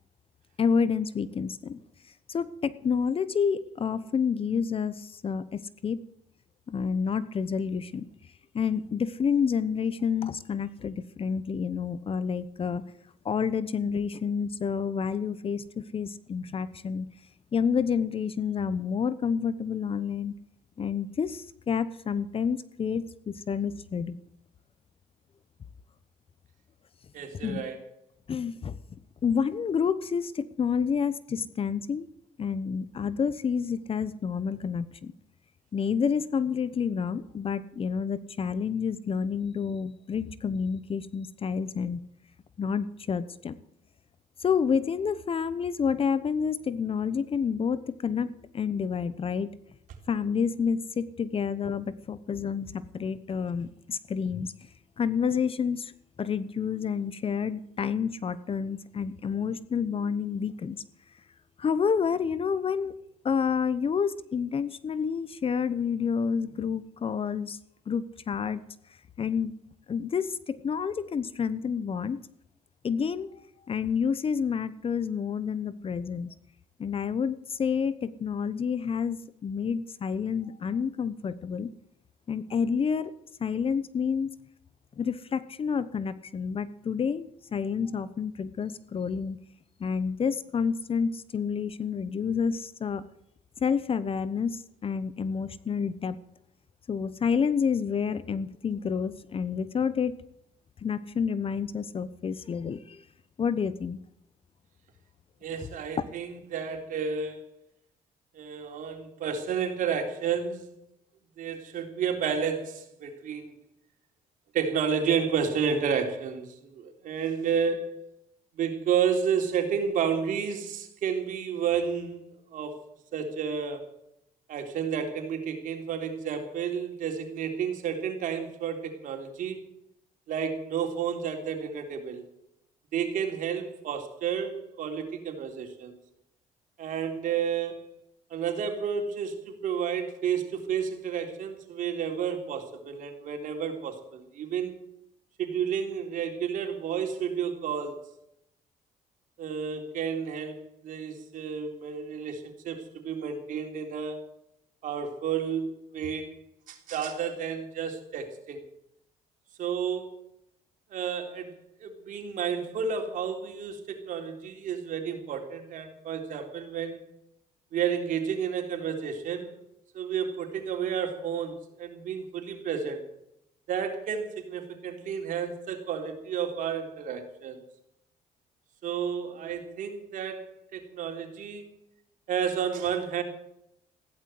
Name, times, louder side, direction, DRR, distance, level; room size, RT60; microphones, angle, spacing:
voice 1, 0.6-1.8 2.3-6.0 6.7-8.1 8.5-12.8 13.2-17.1 17.5-20.3 20.8-24.2 27.4-27.6 28.3-28.7 29.2-32.1 32.4-35.1 35.7-42.0 42.6-43.5 44.4-49.5 50.1-54.5 55.0-55.9 56.2-60.8 61.6-63.0 63.2-67.6 67.9-68.6 69.2-69.5 69.9-72.2 72.8-73.3 73.7-76.3 76.8-81.7 82.3-83.1 83.4-84.3 85.0-89.4 89.8-93.0 93.6-96.2 96.9-100.2 100.8-103.0 103.4-104.0, left 6 dB, 40° left, 16 dB, 1.0 m, -29 dB
voice 2, 27.1-27.8 105.4-107.4 108.3-110.7 111.4-113.5 114.5-118.1 118.5-122.2 122.5-122.8 123.1-123.9 124.5-129.6 130.3-132.2 132.9-136.0 136.8-137.9 138.3-144.7 145.4-148.1 149.4-154.2 154.8-156.3 156.7-158.6 159.6-160.1 160.9-167.0 167.7-169.6 169.9-173.0 173.7-177.6 178.8-181.7 182.3-183.2, right 7 dB, 70° right, 4 dB, 3.7 m, -31 dB
15.5 x 11.5 x 7.9 m, 0.78 s
cardioid pair, 85°, 14 cm